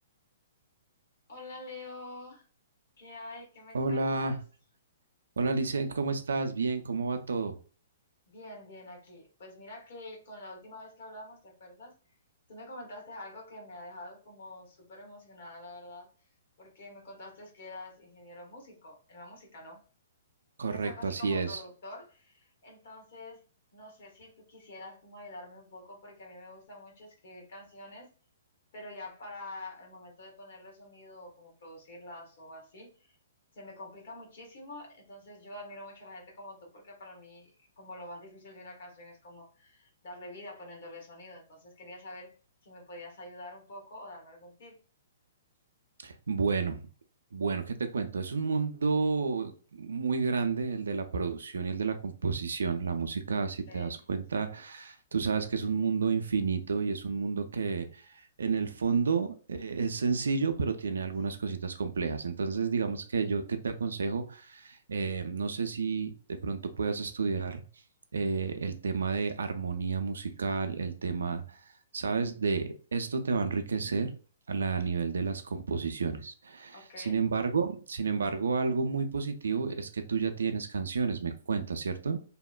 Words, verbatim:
Hola Leo, ¿qué hay? ¿Qué me Hola, cuentas? hola Licen, ¿cómo estás? Bien, ¿cómo va todo? Bien, bien aquí. Pues mira que con la última vez que hablamos, ¿te acuerdas? Tú me comentaste algo que me ha dejado como súper emocionada, la verdad, porque me contaste que eras ingeniero músico, en la música, ¿no? Eres algo Correcto, así así como es. productor. Entonces, no sé si tú quisieras como ayudarme un poco, porque a mí me gusta mucho escribir canciones, pero ya para el momento de ponerle sonido o como producirlas o así, se me complica muchísimo. Entonces yo admiro mucho a la gente como tú, porque para mí como lo más difícil de una canción es como darle vida poniéndole sonido. Entonces quería saber si me podías ayudar un poco o darme algún tip. Bueno, bueno, ¿qué te cuento? Es un mundo muy grande el de la producción y el de la composición. La música, si te das Sí, cuenta, tú sabes que es un mundo infinito y es un mundo que en el fondo eh, es sencillo, pero tiene algunas cositas complejas. Entonces, digamos que yo que te aconsejo. Eh, no sé si de pronto puedas estudiar eh, el tema de armonía musical, el tema, ¿sabes? De esto te va a enriquecer a, la, a nivel de las composiciones. ok. Sin embargo, sin embargo, algo muy positivo es que tú ya tienes canciones, me cuentas, ¿cierto?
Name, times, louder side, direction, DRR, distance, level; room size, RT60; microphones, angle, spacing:
voice 1, 1.3-2.4 3.0-4.4 8.3-12.0 12.5-16.1 16.6-19.8 20.7-23.4 23.7-28.1 28.7-33.1 33.5-42.4 42.6-44.8 53.7-54.0 76.7-77.2, left 1 dB, 55° left, 0 dB, 1.0 m, -47 dB
voice 2, 3.7-4.4 5.4-7.6 20.6-21.6 46.0-46.9 47.3-67.6 68.1-71.6 71.9-74.1 74.5-76.8 77.1-82.2, right 5 dB, 65° right, 8 dB, 0.4 m, -31 dB
2.8 x 2.1 x 2.3 m, 0.38 s
figure-of-eight pair, 115°, 0 cm